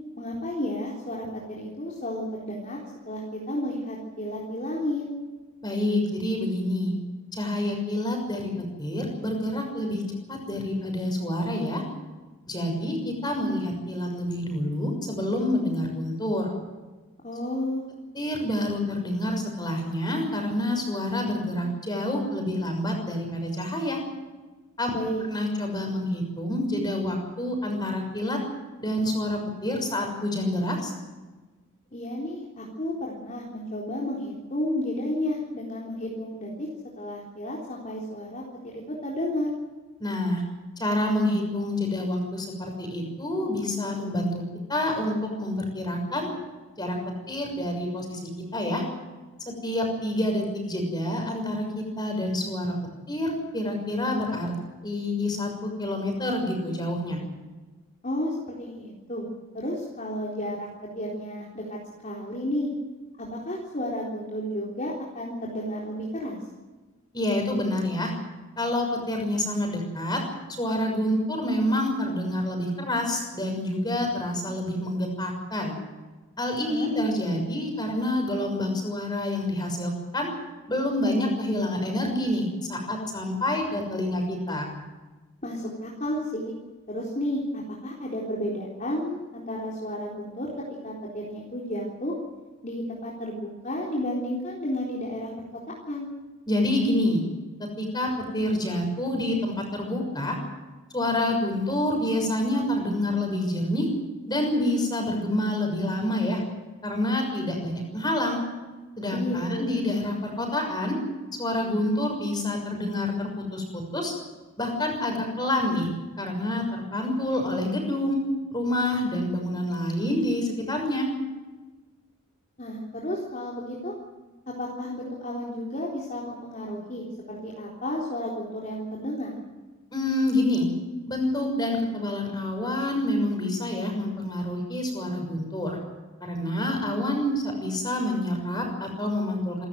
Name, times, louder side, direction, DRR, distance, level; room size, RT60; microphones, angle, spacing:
voice 1, 0.2-5.1 17.2-17.9 24.9-25.3 31.9-36.7 37.0-39.5 58.0-59.3 59.5-60.7 60.9-62.7 63.2-66.4 76.5-76.9 85.4-86.5 86.9-90.5 90.8-92.1 92.6-95.3 95.9-96.1 109.1-109.7 122.6-123.9 124.5-129.4, left 1 dB, 35° left, -3 dB, 3.9 m, -32 dB
voice 2, 5.6-6.9 7.3-8.5 8.8-10.0 10.3-11.8 12.5-16.5 18.1-24.0 24.8-24.9 25.3-28.4 28.8-30.9 40.0-40.4 40.8-44.4 44.7-46.3 46.8-47.0 47.3-48.8 49.6-52.7 53.1-54.6 54.8-57.2 67.1-68.1 68.6-70.2 70.5-75.8 76.4-80.3 80.7-84.7 96.5-97.2 97.8-100.4 100.9-103.9 104.3-106.4 106.8-108.4 109.0-111.0 111.4-114.1 114.6-115.9 116.2-118.2 118.5-121.1 129.9-130.6 131.1-135.8 136.2-139.7, left 1 dB, 20° left, 3 dB, 6.3 m, -27 dB
29.0 x 13.5 x 8.0 m, 1.3 s
head